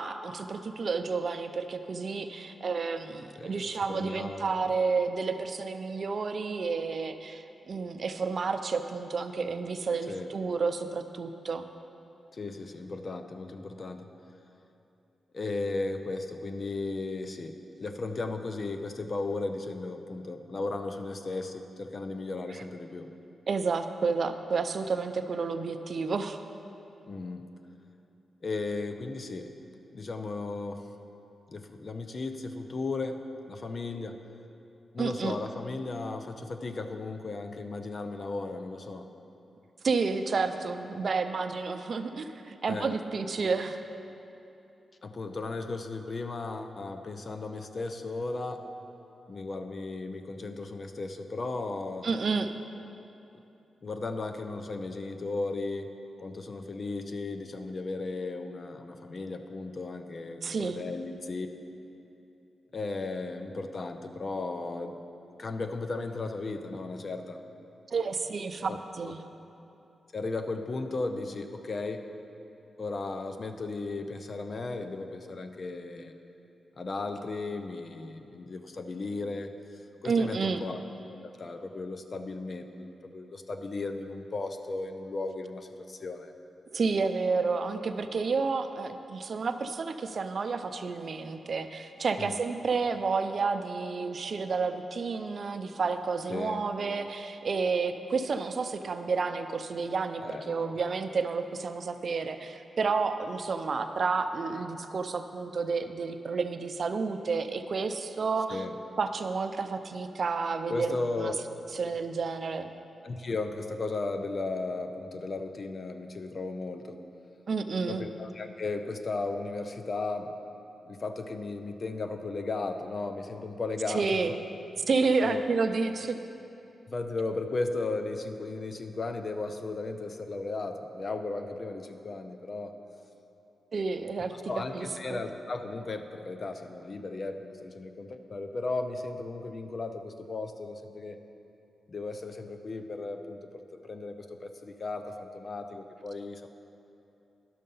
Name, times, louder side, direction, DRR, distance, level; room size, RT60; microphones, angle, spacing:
voice 1, 0.0-11.7 23.5-26.4 35.0-35.3 39.8-43.8 52.0-52.5 60.4-60.8 67.9-69.2 80.0-80.6 86.7-108.6 109.0-111.3 111.7-112.7 117.5-118.0 123.9-124.3 124.9-126.2 133.7-134.3 134.7-135.2, right 4 dB, 55° right, 8 dB, 0.5 m, -30 dB
voice 2, 3.4-4.6 10.1-10.3 12.3-14.1 15.3-23.1 27.1-27.5 28.4-29.5 29.9-30.8 31.5-34.2 34.9-39.1 42.7-42.9 45.0-48.7 49.3-52.1 53.8-55.9 56.2-61.5 62.7-65.0 65.4-67.4 68.7-68.8 69.0-69.2 70.1-72.1 72.8-76.1 76.8-79.5 80.0-80.8 81.1-86.3 92.2-92.4 96.3-96.6 100.2-100.7 108.5-108.7 110.7-111.3 113.0-117.0 117.9-120.3 120.9-124.4 125.2-125.4 126.9-132.7 134.3-141.2 141.9-146.5, left 3 dB, 50° left, 7 dB, 0.7 m, -35 dB
11.0 x 6.5 x 5.5 m, 2.8 s
cardioid pair, 75°, 0 cm